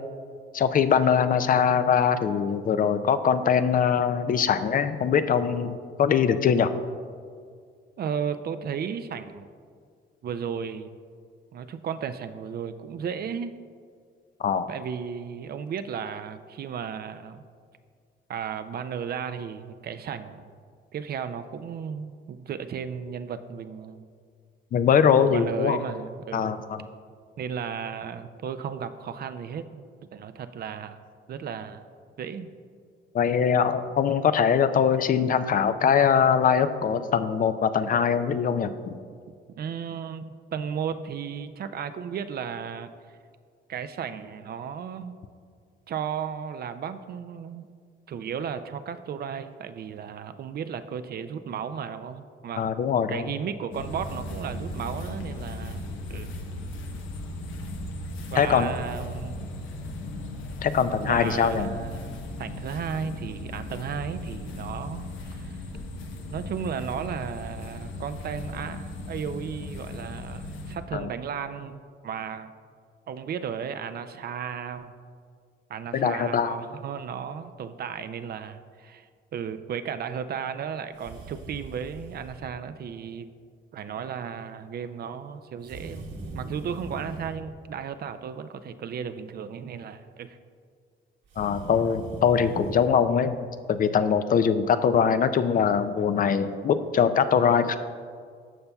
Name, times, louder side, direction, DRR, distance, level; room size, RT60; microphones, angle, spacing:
voice 1, 0.5-6.7 14.4-14.7 24.7-25.8 26.3-26.9 33.1-38.9 52.6-53.3 58.4-58.7 60.6-61.8 70.9-71.1 75.9-76.5 91.4-93.4 93.7-97.8, left 7 dB, 45° left, 11 dB, 0.4 m, -22 dB
voice 2, 8.0-9.5 10.2-10.9 11.5-13.5 14.7-17.4 18.3-20.5 20.9-24.1 25.2-26.6 27.4-29.8 30.1-31.0 31.3-31.8 32.2-32.5 39.1-39.2 39.6-42.9 43.7-45.1 45.9-47.7 48.1-52.6 53.1-56.4 58.3-59.5 61.0-65.7 66.3-72.5 73.1-74.9 75.7-79.1 79.3-83.3 83.7-86.1 86.3-90.4, right 7 dB, 50° right, 10 dB, 0.4 m, -34 dB
sound 1, 53.7-70.8, left 1 dB, 80° left, 0.9 m, -37 dB
sound 2, 80.9-82.5 85.6-87.4 91.3-92.9, right 2 dB, 70° right, 1.5 m, -40 dB
13.5 x 5.4 x 2.3 m, 2.1 s
cardioid pair, 90°, 20 cm